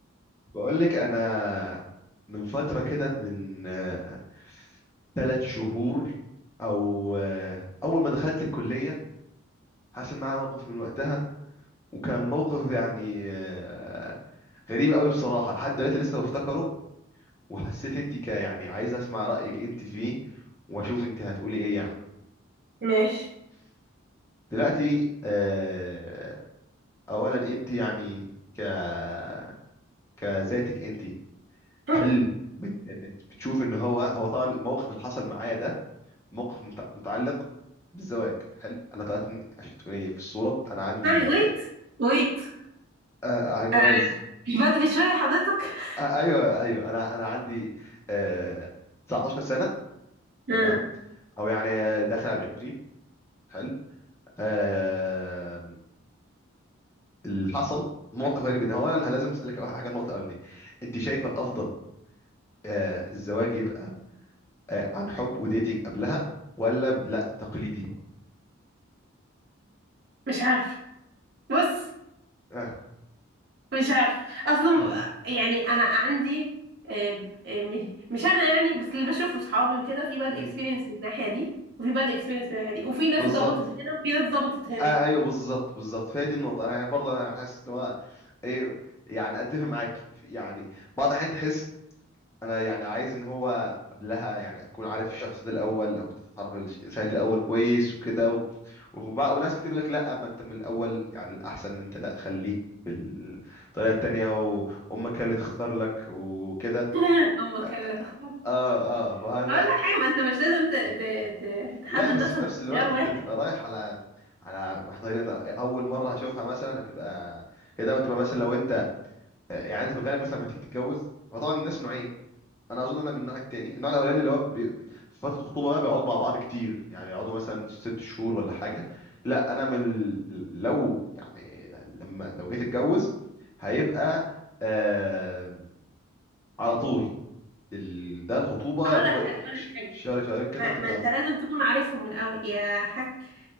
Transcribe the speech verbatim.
بقول لك انا من فتره كده، من ثلاث شهور، او آه، اول ما دخلت الكليه حصل معايا موقف من وقتها. وكان موقف يعني آه، غريب قوي بصراحه، لحد دلوقتي لسه بفتكره. وحسيت انت ك يعني عايز اسمع رايك انت فيه، واشوف انت هتقولي ايه يعني. ماشي. دلوقتي آه، اولا انت يعني ك كذاتك انت، هل بت- بتشوف ان هو هو طبعا الموقف اللي حصل معايا ده موقف مت- متعلق بالزواج؟ هل انا طلعت عشان تبقي في الصورة انا سوري، عندي ويت ويت آه انا جواز. مش بدري شوية حضرتك؟ آه ايوه ايوه، انا انا عندي آه تسعتاشر سنة. تمام. امم او يعني داخل على عشرين. حلو. آه اللي حصل موقف غريب جدا. هو انا لازم اسالك اول حاجه، النقطه الاولانيه، انت شايفه الافضل آه الزواج يبقى آه عن حب وديتنج قبلها، ولا لا تقليدي؟ مش عارفة. بص، اه. مش عارفة اصلا. اه. يعني انا عندي آه، آه، مش مش انا يعني، بس اللي بشوفه صحابي وكده في باد مم. اكسبيرينس من الناحية دي، وفي باد اكسبيرينس من الناحية دي، وفي ناس ظبطت بالظبط. هنا وفي ناس ظبطت هنا. آه ايوه بالظبط بالظبط، فهي دي النقطه. انا يعني برضه انا حاسس ان هو ايه، يعني اتفق معاك. يعني بعض الاحيان تحس انا يعني عايز ان هو قبلها يعني اكون عارف الشخص ده الاول، او تتعرف الانسان ده الاول كويس وكده و... وبقى وناس كتير يقول لك لا، ما انت من الاول يعني الاحسن ان انت لا خليك بالطريقه التانيه، وامك هي اللي تختار لك وكده. امك هي اللي تختار. اه اه اقول لك فانا حاجة، ما انت مش لازم ت... ت... ت... لا، تحدد بس في نفسك نفس الوقت باختيار انت واحد. بتبقى رايح على على واحده هنا، ده اول مره هشوفها مثلا، هتبقى كده. وتبقى مثلا لو انت يعني انت في الغالب مثلا لما تيجي تتجوز، فطبعا الناس نوعين. انا اظن انا من النوع التاني، النوع الاولاني اللي هو بي... في فتره الخطوبه بقى بيقعدوا مع بعض كتير، يعني يقعدوا مثلا ست شهور ولا حاجه. لا انا من ال... لو يعني لما لو جيت اتجوز هيبقى آه... على طول ال... ده الخطوبه يا اقول لك دوبك حاجة اقول لك ش- حاجة شهر شهرين كده ما, ما انت هتبقى. لازم تكون عارفهم من الاول يا حاج.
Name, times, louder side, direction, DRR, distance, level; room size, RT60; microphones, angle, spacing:
voice 1, 0.5-1.8 2.3-4.7 5.2-6.1 6.6-8.9 9.9-11.2 11.9-14.1 14.7-16.7 17.5-20.1 20.7-21.9 24.5-26.4 27.1-28.2 28.5-29.5 30.2-31.1 31.9-32.3 32.6-33.1 33.4-35.7 36.3-37.3 37.9-38.3 38.6-41.3 43.2-44.0 46.0-48.7 49.1-49.7 50.5-50.8 51.4-52.8 53.5-53.7 54.4-55.8 57.2-57.9 58.1-61.7 62.6-63.9 64.7-66.2 66.6-67.9 72.5-72.7 74.8-74.9 80.3-80.5 83.2-83.5 84.8-88.7 89.1-89.9 90.2-91.6 92.4-93.7 94.0-96.1 96.4-98.4 98.6-102.5 102.9-106.9 108.4-109.7 111.9-112.8 113.3-113.9 114.4-117.4 117.8-118.8 119.5-121.0 121.3-122.1 122.7-133.1 133.6-134.2 134.6-135.6 136.6-137.1 137.7-139.2 139.5-141.0, left 1 dB, 15° left, -4 dB, 0.5 m, -29 dB
voice 2, 22.8-23.3 31.9-32.1 41.0-41.7 42.0-42.5 43.7-44.0 44.5-46.0 50.5-50.8 70.3-70.8 71.5-71.8 73.7-76.5 76.8-81.5 81.8-84.9 106.9-108.4 109.5-113.1 138.8-139.9 140.6-143.1, right 1 dB, 50° right, -4 dB, 0.5 m, -26 dB
2.1 x 2.1 x 3.0 m, 0.80 s
head